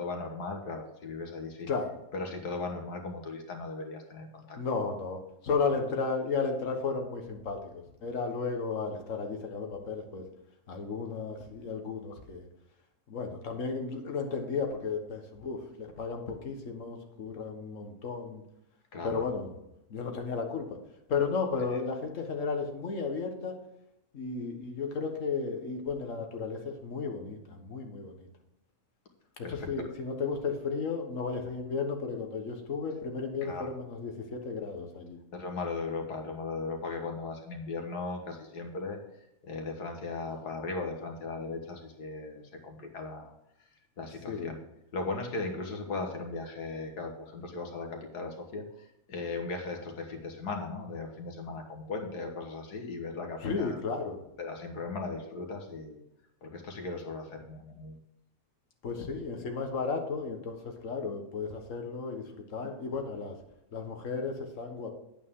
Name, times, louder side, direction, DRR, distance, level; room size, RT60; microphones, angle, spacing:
voice 1, 0.0-1.7 2.1-4.6 18.9-19.2 29.4-29.9 33.4-33.7 35.3-39.0 39.4-43.3 44.0-44.6 44.9-53.8 54.4-56.0 56.4-58.0, left 3 dB, 85° left, 3 dB, 2.1 m, -37 dB
voice 2, 4.6-10.2 10.7-12.5 13.1-18.4 19.0-19.5 19.9-20.8 21.1-23.6 24.1-28.3 29.5-35.2 44.3-44.6 53.4-54.2 58.8-63.4 63.7-65.0, left 4 dB, 55° left, 4 dB, 1.7 m, -34 dB
9.1 x 8.4 x 3.7 m, 0.84 s
omnidirectional pair, 1.7 m